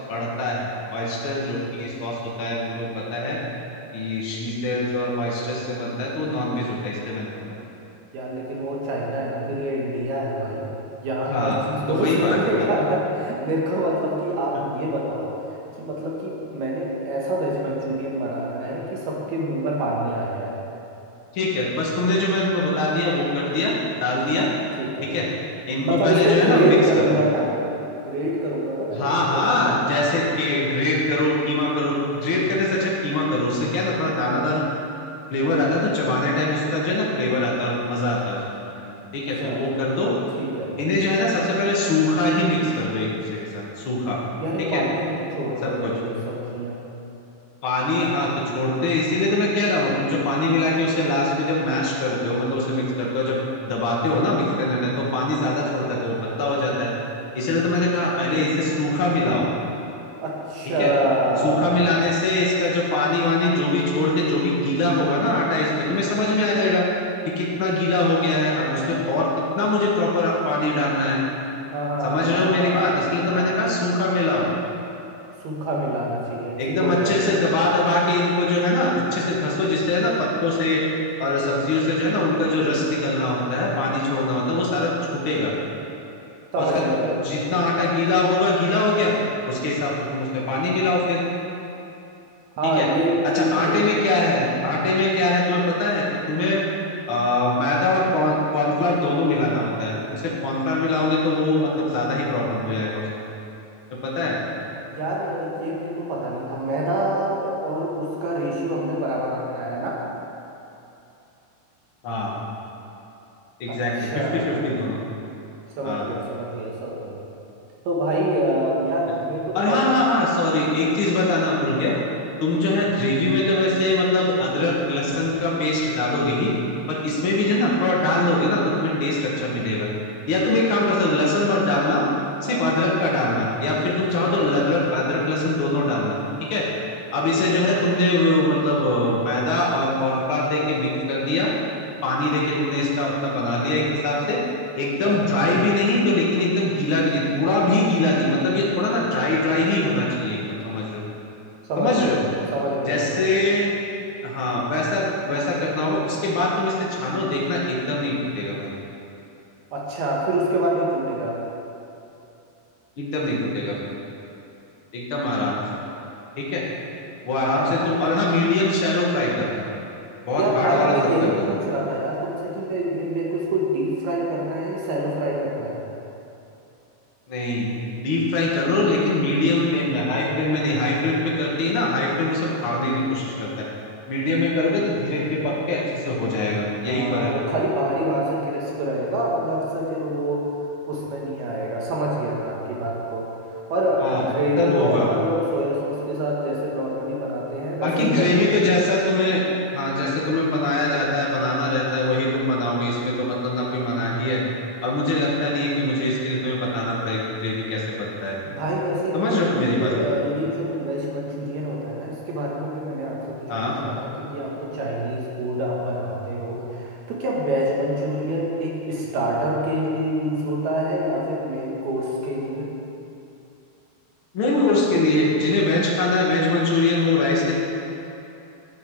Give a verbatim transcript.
बढ़ता है, ऑयस्टर जो कि सॉस होता है वो लोग पता है कि शीशेल्स और ऑयस्टर से बनता है, तो नॉन-वेज होता है इसलिए मैंने बोला। यार लेकिन वो चाइना है ना, फिर ये इंडिया है भाई, यहाँ हर चीज़ हाँ, तो को वही बात है ना। सिखाया मेरे को। मतलब कि आप ये बताओ कि मतलब कि मैंने ऐसा वेज मंचूरियन बनाना है कि सबके मुंह में पानी आ जाए। ठीक है, बस तुमने जो मैंने तुमको बता दिया वो कर दिया, डाल दिया, ठीक है, ठीक है। इनको मतलब पहले इसको जो है ना ग्रेट मिक्स करो। करूँगा क्या? ग्रेट करूँगा ना पहले हाँ इसको? हाँ, जैसे कि ग्रेट करो, कीमा करो। ग्रेट करने से अच्छा कीमा करो, उससे क्या है ना थोड़ा दानादार फ्लेवर आता है, तो चबाने टाइम उसका जो है ना फ्लेवर आता है, मजा आता है। ठीक है, अच्छा, तो वो कर दो। ठीक है। इन्हें जो है ना सबसे पहले सूखा ही मिक्स कर दो एक दूसरे के साथ, सूखा। यार ठीक है, पानी तो छोड़ता सब ही है कुछ सब्जी में। पानी हाँ तो छोड़ते हैं, इसीलिए तो मैं कह रहा हूँ जो पानी मिला के उसके लास्ट में जब मैश करते हो मतलब उसे मिक्स करते हो, जब दबाते हो ना मिक्स करने में, तो पानी ज्यादा छोड़ता है तो वो खट्टा हो जाता है। इसीलिए तो मैंने कहा पहले इसे सूखा मिलाओ। ठीक अच्छा। है, सूखा मिलाने से इसका जो पानी वानी जो भी छोड़ के जो भी गीला होगा ना आटा, इसमें तुम्हें समझ में आ जाएगा कि कितना गीला हो गया है, और उसमें और कितना मुझे प्रॉपर पानी डालना है। समझ रहे हो मेरी बात? इसलिए तो मैंने कहा सूखा मिलाओ, सूखा मिलाना चाहिए। एकदम अच्छे से दबा दबा के इनको जो है ना अच्छे से घसो, जिससे है ना पत्तों से और सब्जियों से जो है ना उनका जो रस निकलना होता है, पानी छोड़ना होता है, वो सारा छूटेगा। और जितना आटा गीला होगा, गीला हो गया उसके हिसाब से तुम उसमें पानी मिलाओ फिर। ठीक है, अच्छा आटे में क्या है, आटे में क्या है तुम्हें पता है? तुम्हें मैदा और कॉर्नफ्लावर दोनों मिलाना होता है। सिर्फ कॉर्नफ्लावर मिलाओगे तो वो मतलब ज्यादा ही प्रॉब्लम हो जाएगा उसमें, तो पता है यार। ये तो पता नहीं था, मैदा और उसका रेशियो हमने बराबर रखना है ना? हाँ एग्जैक्टली, फिफ्टी फिफ्टी दोनों। समझ गया समझ गया समझ गया। तो भाई यार और हाँ हाँ हाँ सॉरी, एक चीज बताना भूल गया, तुम जो है ग्रेवी में तो वैसे मतलब अदरक लहसुन का पेस्ट डालोगे ही, पर इसमें भी जो है ना थोड़ा डाल दोगे ना तो तुम्हें टेस्ट अच्छा मिलेगा। या तुम एक काम कर सकते हो, लहसुन मत डालना, सिर्फ अदरक का डालना, या फिर तुम चाहो तो अदरक अदरक लहसुन दोनों डालना। ठीक है, अब इसे जो है तुमने मतलब मैदा और कॉर्नफ्लावर देके मिक्स कर दिया, पानी देके तुमने इसका मतलब बना दिया एक हिसाब से, एकदम ड्राई भी नहीं तो लेकिन एकदम गीला भी नहीं, थोड़ा भी गीला नहीं, मतलब ये थोड़ा ना ड्राई ड्राई ही होना चाहिए। समझ रहे हो? समझ रहे हो? जैसे हाँ वैसा वैसा करना हो, उसके बाद तुम इसे छानो, देखना एकदम नहीं टूटेगा भाई। अच्छा, फिर उसके बाद नहीं टूटेगा? एकदम नहीं टूटेगा, एकदम आराम से। ठीक है, वो आराम से तुम और ना मीडियम शैलो फ्राई करना, बहुत गाढ़ा वाला मत करना। पूछ रहा था यार तुमसे कि मेरे को इसको डीप फ्राई करना है या शैलो फ्राई करना है? नहीं, डीप फ्राई करो लेकिन मीडियम फ्लेम में, हाई फ्लेम में नहीं। हाई फ्लेम पे करती है ना, हाई फ्लेम से खाने की कोशिश करता है, मीडियम में करोगे तो धीरे धीरे पक के अच्छे से हो जाएगा। यही फर्क है, खाली बाहरी भाग से क्रिस्प रहेगा, अंदर से फिर वो उसमें नहीं आएगा। समझ गया मैं आपकी बात को। और ग्रेवी होगा सोया सॉस के साथ जैसे नॉर्मली बनाते हैं, बाकी ग्रेवी तो जैसा तुम्हें हाँ जैसे तुम्हें बनाया जाता है, बनाना रहता है, वही तुम बनाओगे, इसमें तो मतलब ना कोई मनाही है। अब मुझे लगता नहीं है कि मुझे इसके लिए तुम्हें बताना पड़ेगा कि ग्रेवी कैसे बनता है। भाई वैसे समझ रहे हो मेरी बात? ये जो वेज मंचूरियन होता है ना, इसके बारे में भी मैंने आपसे पूछा था कि आप तो चाइनीज फूड आप बनाते हो, तो क्या वेज मंचूरियन एक स्टार्टर के लिए यूज होता है या फिर मेन कोर्स के लिए? मेन कोर्स के लिए, जिन्हें वेज खाना है वेज मंचूरियन वो राइस के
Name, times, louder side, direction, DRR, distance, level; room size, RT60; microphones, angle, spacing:
voice 1, 0.1-3.4 3.9-7.5 11.3-11.6 11.9-12.7 21.3-24.5 25.0-25.3 25.7-26.8 27.1-27.2 29.0-34.6 35.3-38.4 38.7-40.1 40.8-44.2 44.6-44.8 45.6-45.9 47.6-48.3 48.5-56.9 57.3-59.4 60.8-60.9 61.4-66.9 67.2-69.3 69.5-71.2 72.0-74.5 76.6-80.8 81.2-85.5 86.6-86.8 87.2-89.1 89.4-91.2 92.8-92.9 93.3-96.6 97.1-103.0 104.0-104.4 112.0-112.4 113.6-115.0 115.8-116.1 119.5-121.9 122.4-126.5 126.9-129.9 130.3-132.0 132.4-136.2 136.5-136.7 137.1-141.5 142.0-144.4 144.8-151.0 151.8-152.2 152.9-153.6 154.2-158.7 163.0-163.7 164.9-165.6 166.4-166.6 167.2-169.6 170.2-171.4 177.3-183.5 184.1-187.3 194.0-194.3 194.6-195.1 197.8-199.4 199.7-204.4 204.8-208.4 209.1-209.9 213.5-213.7 224.3-227.5, left 2 dB, 90° left, -4 dB, 1.1 m, -22 dB
voice 2, 8.1-10.6 11.0-15.4 15.8-20.6 24.8-25.1 25.8-27.6 28.0-29.5 29.8-30.1 39.4-39.6 40.4-40.7 44.4-46.8 60.2-62.0 71.7-73.0 73.3-73.5 75.4-77.2 86.5-87.2 92.6-93.8 104.9-110.0 113.7-114.5 115.8-117.2 117.9-119.9 132.5-132.6 134.2-134.5 137.3-137.7 145.0-145.3 151.7-152.2 152.5-153.2 159.7-161.4 167.4-167.8 170.4-175.8 186.9-190.5 190.9-198.6 208.4-222.7, right 1 dB, 65° right, -3 dB, 3.1 m, -25 dB
12.5 x 8.4 x 4.8 m, 2.8 s
omnidirectional pair, 5.2 m